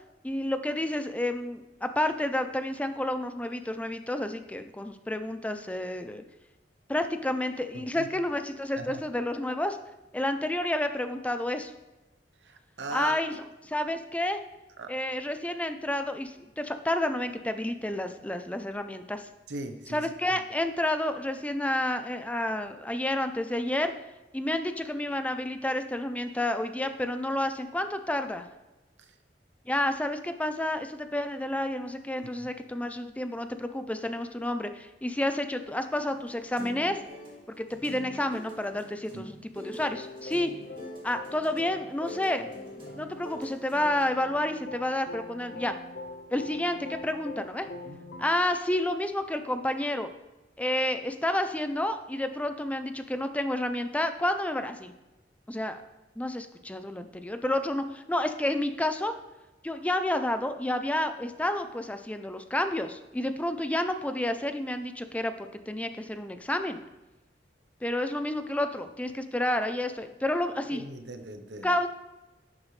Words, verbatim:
Y lo que dices, em, aparte da- también se han colado unos nuevitos, nuevitos, así que con sus preguntas eh, prácticamente, y ¿sabes qué es lo más chistoso esto, esto de los nuevos? El anterior ya había preguntado eso. Ah, Ay, ¿sabes qué? Eh, recién he entrado y te fa- tarda, no ven que te habiliten las, las, las herramientas. sí, sí, ¿Sabes sí. qué? He entrado recién a, eh, a- ayer o antes de ayer y me han dicho que me iban a habilitar esta herramienta hoy día, pero no lo hacen. ¿Cuánto tarda? Ya, ¿sabes qué pasa? Eso depende del área, no sé qué, entonces hay que tomar su tiempo, no te preocupes, tenemos tu nombre. Y si has hecho, tu- has pasado tus exámenes, porque te piden examen, ¿no? Para darte cierto tipo de usuarios. Sí, ah, todo bien, no sé, no te preocupes, se te va a evaluar y se te va a dar, pero con el, ya. El siguiente, ¿qué pregunta, no ve? Ah, sí, lo mismo que el compañero. Eh, estaba haciendo y de pronto me han dicho que no tengo herramienta. ¿Cuándo me van así? O sea, no has escuchado lo anterior, pero otro no. No, es que en mi caso yo ya había dado y había estado pues haciendo los cambios y de pronto ya no podía hacer y me han dicho que era porque tenía que hacer un examen. Pero es lo mismo que el otro, tienes que esperar, ahí estoy. Pero lo, Sí, así, te, te, te-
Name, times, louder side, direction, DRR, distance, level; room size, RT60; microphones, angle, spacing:
voice 1, 0.2-6.2 6.9-9.8 10.1-11.7 12.9-13.3 13.6-14.4 14.9-19.3 19.9-23.9 24.3-28.5 29.7-37.0 37.6-40.5 41.0-42.5 43.0-45.7 46.3-47.7 48.2-50.1 50.6-54.9 55.5-55.8 56.2-59.1 59.6-66.8 67.8-70.8 71.6-71.9, left 1 dB, 10° left, 8 dB, 0.5 m, -30 dB
voice 2, 7.7-8.1 8.8-9.0 12.4-13.2 14.8-14.9 19.5-20.1 39.1-39.2 47.8-48.0 70.7-71.7, right 2 dB, 75° right, 7 dB, 0.9 m, -38 dB
sound 1, 35.8-44.0, equal, 30° right, 2.1 m, -45 dB
sound 2, 39.7-48.3, left 2 dB, 70° left, 1.1 m, -43 dB
11.0 x 7.4 x 3.3 m, 1.0 s
head